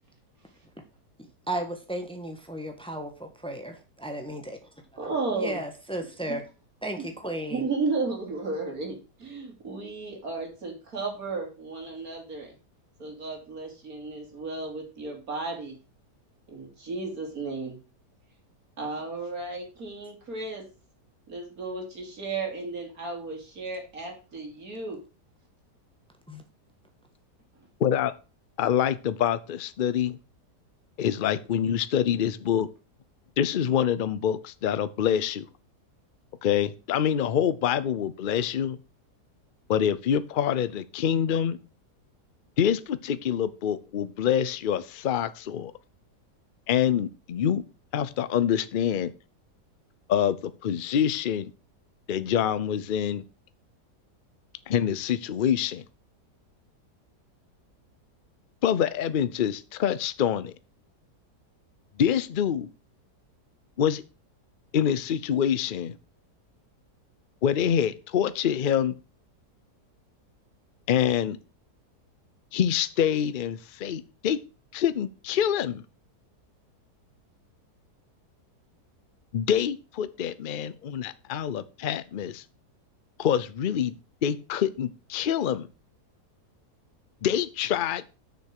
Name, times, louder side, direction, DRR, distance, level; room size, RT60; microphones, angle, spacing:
voice 1, 1.5-4.6 5.0-6.4 6.8-7.7 26.3-26.4, right 1 dB, 5° left, 4 dB, 1.4 m, -35 dB
voice 2, 5.0-5.6 6.2-6.4 7.5-12.5 13.0-15.7 16.5-17.8 18.8-20.6 21.3-25.0, right 3 dB, 60° right, 1 dB, 3.3 m, -34 dB
voice 3, 27.8-28.1 28.6-30.2 31.0-32.7 33.4-35.5 36.4-38.8 39.7-41.6 42.6-45.7 46.7-47.6 47.9-49.1 50.1-51.5 52.1-53.2 54.7-55.8 58.6-60.5 62.0-62.7 63.8-64.0 64.7-66.0 67.4-68.9 70.9-71.4 72.5-74.4 74.7-75.8 79.3-82.4 83.2-83.9 84.2-85.7 87.2-88.0, left 9 dB, 85° left, 14 dB, 0.4 m, -26 dB
6.7 x 6.6 x 6.5 m, 0.33 s
omnidirectional pair, 1.8 m